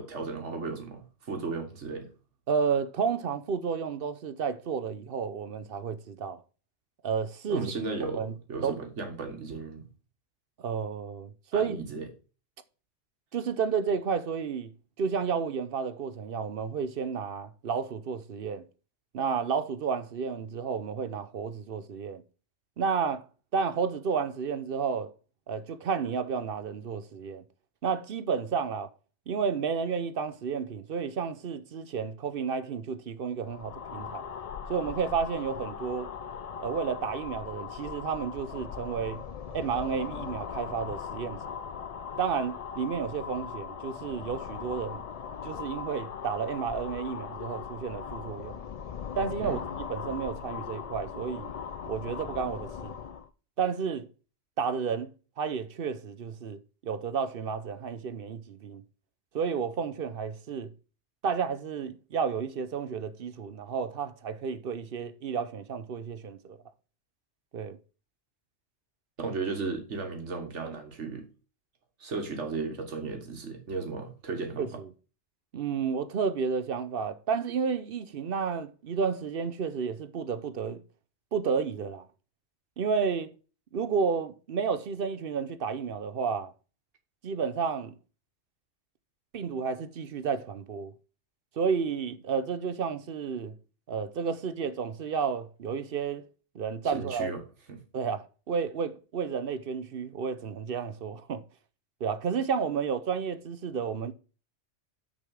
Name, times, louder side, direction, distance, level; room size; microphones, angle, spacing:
voice 1, 0.0-2.1 7.5-9.9 11.5-12.1 49.4-49.6 69.2-71.3 72.0-74.6 96.8-97.4 97.7-97.8, right 4 dB, 80° right, 1.8 m, -35 dB
voice 2, 2.5-6.4 7.0-7.6 8.2-8.3 8.6-8.8 10.6-11.8 13.3-14.7 15.0-18.7 19.1-22.2 22.8-23.3 23.5-25.1 25.5-27.4 27.8-28.9 29.3-34.3 34.7-36.1 36.6-39.2 39.5-41.6 42.2-45.0 45.4-48.6 49.1-49.6 49.9-51.5 51.9-52.9 53.6-54.1 54.6-55.1 55.4-58.8 59.3-60.7 61.2-66.6 67.5-67.8 74.6-74.9 75.5-80.8 81.3-82.1 82.8-83.3 83.7-86.5 87.2-87.9 89.3-90.9 91.6-93.5 93.9-96.2 96.5-97.3 97.9-101.4 102.0-104.1, right 6 dB, 60° right, 0.8 m, -31 dB
sound 1, 33.4-53.3, left 7 dB, 50° left, 0.4 m, -39 dB
6.6 x 5.3 x 6.3 m
omnidirectional pair, 1.2 m